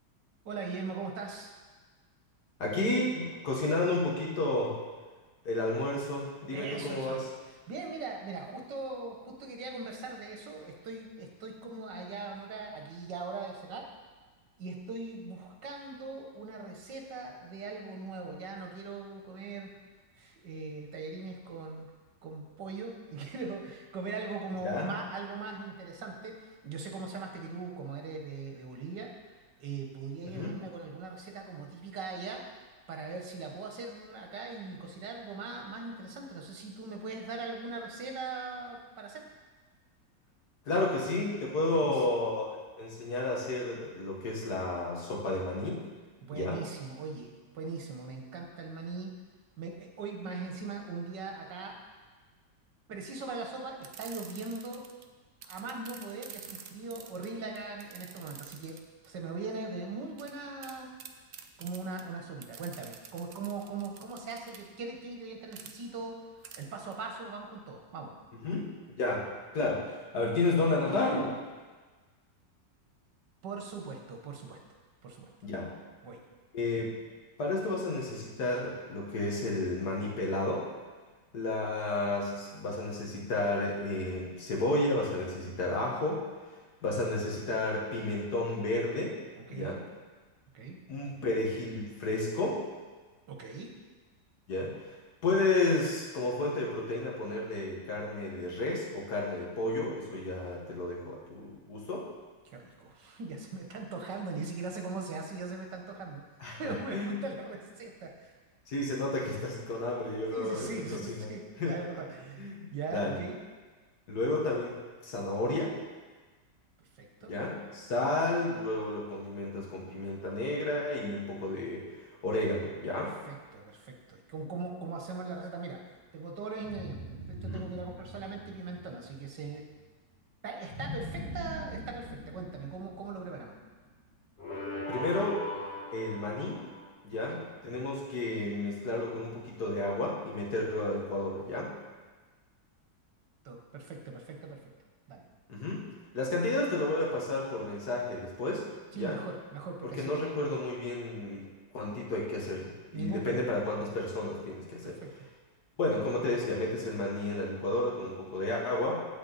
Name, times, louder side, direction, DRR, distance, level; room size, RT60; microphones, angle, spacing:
voice 1, 0.5-1.6 6.5-7.2 7.7-13.9 14.6-19.8 20.2-21.9 22.2-29.1 29.6-32.5 32.9-39.3 41.7-41.9 42.2-42.3 46.2-49.2 49.6-51.8 52.9-54.8 55.5-58.8 59.0-60.9 61.6-66.2 66.6-68.1 73.4-74.6 75.0-75.3 76.0-76.2 89.5-89.8 90.5-90.8 93.3-93.8 102.5-106.3 106.6-108.4 109.4-109.5 110.3-113.4 116.8-117.3 123.0-125.8 126.1-127.0 127.3-129.7 130.4-133.6 137.1-137.4 143.5-144.6 145.1-145.3 148.9-150.6 152.9-153.5 154.8-155.1, right 4 dB, 80° right, 2 dB, 1.8 m, -40 dB
voice 2, 2.6-4.8 5.5-7.3 24.6-24.9 30.3-30.6 40.7-42.5 42.8-45.9 46.3-46.6 68.3-68.7 69.0-71.4 75.4-75.8 76.5-76.9 77.4-80.7 81.3-89.2 89.5-89.8 90.9-92.6 94.5-95.0 95.2-102.1 106.4-107.2 108.7-111.3 111.6-111.8 112.4-113.2 114.1-114.8 115.0-115.8 117.3-123.2 127.5-127.6 134.9-135.5 135.9-136.6 137.0-141.7 145.5-145.8 146.1-148.7 148.9-149.2 150.0-151.5 151.7-155.0 155.8-159.0, left 2 dB, 65° left, -2 dB, 2.0 m, -32 dB
Clicking Dial Barrel Spin, 53.8-55.0 55.4-59.1 60.2-60.3 60.6-60.7 61.0-62.0 62.4-64.6 65.5-65.7 66.4-66.6 66.9-67.0, right 8 dB, 65° right, 0.8 m, -48 dB
sound 1, 124.3-125.3 126.6-129.2 130.7-133.8 134.4-136.9, left 1 dB, 90° left, 3.1 m, -41 dB
8.8 x 8.0 x 4.0 m, 1.3 s
omnidirectional pair, 1.9 m